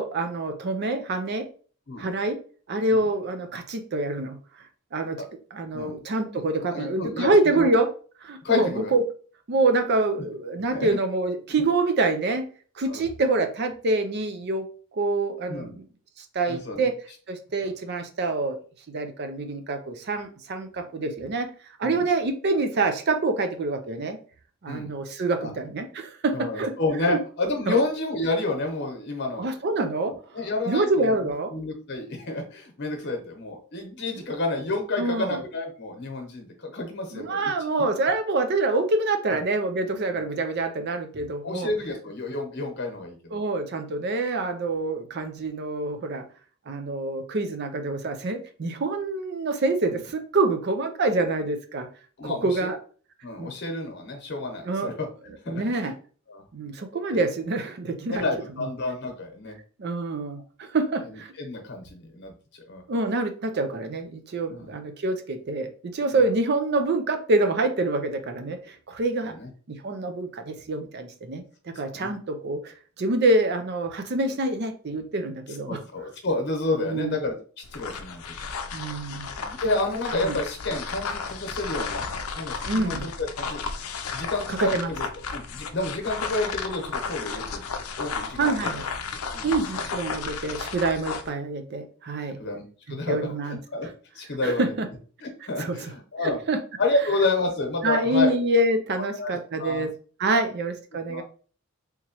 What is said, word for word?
あの、止め、跳ね、うん。払い、あれうん。をあの、カチッとやるの。あの、ちあ、あの、うん。ちゃんとこれで書くの。うん、で、書いてくるよ。もう、も、書いてくる。こう、もうなんか、なんていうの、もう記号みたいね。うん。口ってほら、縦に横あの、うん。下うん、そうね。行って、そして一番下を左から右に書く、さん三画ですよね。うん。あれをね、いっぺんにさ、四角を書いてくるわけよね。うん。あの、数学みたあ、いにね。うん、そうね。あ、でも日本人もやるよね、もう今あ、の。そうなの？え、やら日本人もやないとるの？めんどくさい。めんどくさいって、もういちいち書かない、よんかい書かなくうん。ない？もう日本人って。か書きますよ、これ、いまあ、ちもう、それはもう私ら大きくなったらね、もうめんどくさいからぐちゃぐちゃってなるけども。教える時はそう、よよんよんかいの方がいいけど。そう、ちゃんとね、あの、漢字のほら、あの、クイズなんかでもさ、せん日本の先生ってすっごく細かいじゃないですか、まあ、おしえここが。うん、教えるのはね、しょうがない、それは。うん、ねえ。うん、そこまではしなできないでないとけども。だんだんなんかね。うん。変変な感じになってっちゃう。うん。うん、なるなっちゃうからね。一応うん。あの、気をつけて、一応そういううん。日本の文化っていうのも入ってるわけだからね。これがそうね。日本の文化ですよみたいにしてね。だからちゃそうね。んとこう、自分であの、発明しないでねって言ってるんだけど。そうそう、そう、で、そうだよね。うん。だからきちんとしないといけうーん。ない。で、あの、なんかやっぱり試験、漢字書かせるような、なんか質問をうん。時間かかかるってこと、かけてます。うん、じでも時間かかるってことをちょっと考慮入れて、多く時間をはいはい。うん、もちろんあげて、宿題もいっぱいあげて、はい、宿題も宿題やっておりはます。宿題はね。そうそう。うん、ありがとうございます。また、あ、いはい。いえ、楽しかったです。はい、よろしくお願い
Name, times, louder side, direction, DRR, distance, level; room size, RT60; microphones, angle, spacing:
voice 1, 0.0-1.5 2.0-2.4 2.7-4.4 4.9-5.2 5.5-7.9 8.2-9.0 9.5-12.5 12.8-14.7 14.9-15.8 16.2-16.9 17.3-18.6 18.9-21.5 21.8-24.2 24.6-26.7 27.1-27.2 27.7-27.8 29.4-30.1 30.7-31.5 34.1-34.2 35.0-35.4 37.1-41.7 43.3-46.2 46.7-51.9 52.2-52.8 53.4-53.5 54.7-54.9 55.5-55.9 56.5-58.2 59.8-61.3 62.9-69.3 69.7-75.8 76.8-77.1 78.7-79.3 80.2-80.4 82.7-83.1 84.5-84.9 88.4-88.8 89.4-92.4 92.9-93.6 93.8-93.9 94.4-94.9 95.6-95.8 96.2-96.6 97.8-99.9 100.2-101.2, right 2 dB, 50° right, 7 dB, 0.5 m, -26 dB
voice 2, 6.7-7.3 7.6-7.7 8.4-8.9 10.7-10.9 11.5-11.6 12.9-13.0 15.5-15.8 16.5-16.9 21.8-22.1 24.7-24.9 25.4-25.5 26.3-29.5 30.0-37.5 40.1-40.2 41.4-43.4 52.2-52.7 53.2-54.9 55.2-55.6 56.3-56.4 57.1-57.2 58.1-59.6 61.1-62.8 64.5-64.7 66.1-66.2 69.2-69.5 71.9-72.1 75.7-77.4 77.7-78.2 79.4-82.1 82.3-83.6 84.1-85.0 85.3-87.6 88.0-88.9 89.3-89.5 92.4-93.9 94.1-94.7 95.2-96.4 96.8-98.4 99.1-99.8 100.3-100.4 101.1-101.2, left 2 dB, 50° left, 3 dB, 1.0 m, -30 dB
sound 1, 77.6-91.3, left 5 dB, 85° left, 0.5 m, -33 dB
3.5 x 3.0 x 2.9 m, 0.41 s
head